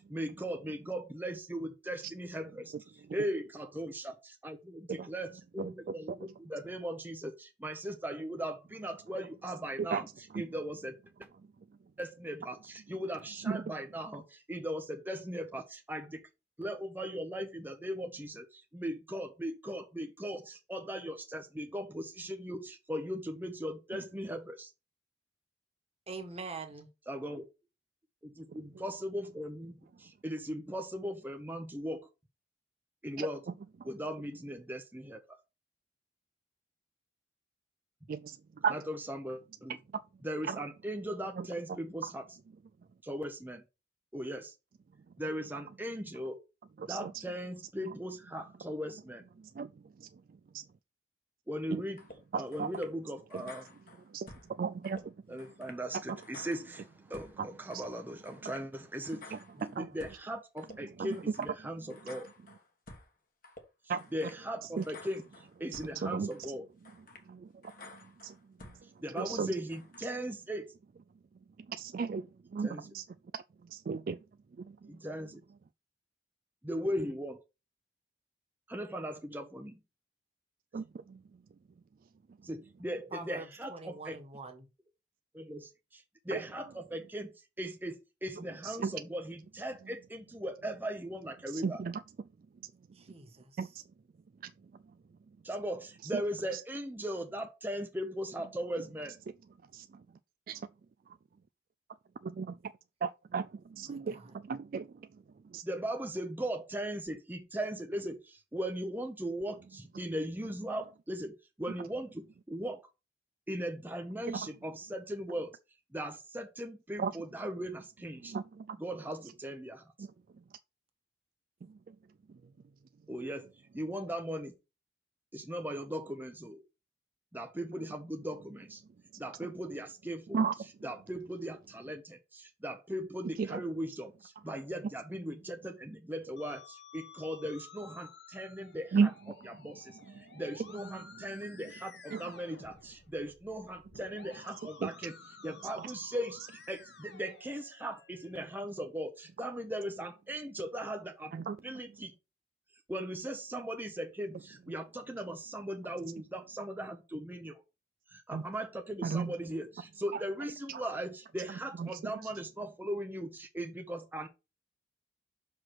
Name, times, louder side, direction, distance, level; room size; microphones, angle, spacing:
voice 1, 0.1-2.7 3.1-4.1 4.4-10.1 10.4-11.0 12.0-16.2 16.6-24.7 27.1-27.5 28.2-32.1 33.0-33.4 33.9-35.4 38.7-38.8 39.1-39.8 40.2-42.2 43.0-43.6 44.1-44.5 45.2-46.4 46.8-49.2 51.5-52.0 52.3-53.6 55.3-62.3 64.1-66.6 68.8-70.7 72.6-72.9 74.9-75.4 76.6-77.4 78.7-79.8 82.4-84.2 85.3-91.8 95.4-99.2 105.6-112.8 113.5-115.6 115.9-118.4 118.8-119.9 123.1-123.5 123.7-124.5 125.3-126.6 127.3-128.8 129.2-130.4 130.8-139.0 139.6-145.1 145.4-151.3 151.6-152.1 152.9-157.6 158.1-164.3, equal, 10° right, 0.7 m, -38 dB
voice 2, 5.6-6.2 9.8-10.0 10.3-10.4 13.3-13.7 33.2-33.5 38.1-38.8 39.9-40.0 40.4-40.6 41.4-42.1 46.8-47.2 47.8-48.0 49.4-50.7 51.7-51.8 52.3-52.7 53.3-53.5 54.0-55.4 55.9-56.0 57.4-57.5 57.7-57.8 58.4-58.5 59.3-59.9 60.8-61.5 61.9-62.2 63.9-64.1 64.6-64.8 65.7-66.3 67.2-69.5 70.0-70.1 71.6-73.1 73.3-74.2 74.5-75.0 80.7-81.4 86.3-86.4 88.4-89.0 91.5-92.0 92.6-92.7 93.6-93.8 94.4-95.0 96.0-96.2 96.5-96.6 99.7-100.1 100.5-100.7 101.1-101.2 102.2-102.7 103.0-105.6 109.9-110.1 114.3-114.5 117.0-117.1 118.2-118.8 120.0-120.4 121.6-122.0 122.3-122.4 130.3-130.7 133.4-133.6 138.9-139.1 140.1-140.4 140.8-141.6 142.1-142.3 144.8-144.9 145.8-145.9 151.3-151.6 158.3-158.4 159.0-159.3 160.1-160.2 160.7-160.8 161.5-162.3, right 5 dB, 50° right, 0.3 m, -36 dB
voice 3, 26.1-26.9 83.1-84.7 92.9-93.6 103.9-104.3, right 3 dB, 35° right, 1.4 m, -44 dB
sound 1, 52.0-52.2 52.5-52.9 53.3-54.5 54.8-55.0 55.4-55.8 56.2-57.4 57.7-57.9 58.2-58.6 59.0-60.2 60.6-60.8 61.1-61.5 61.9-63.1 63.4-63.6 64.0-64.4 64.8-66.0 66.3-66.5 66.8-67.3 67.6-68.8 69.2-69.4 69.7-70.1, left 2 dB, 50° left, 1.6 m, -52 dB
Musical instrument, 136.4-148.3, left 4 dB, 65° left, 1.2 m, -54 dB
5.8 x 5.0 x 6.0 m
head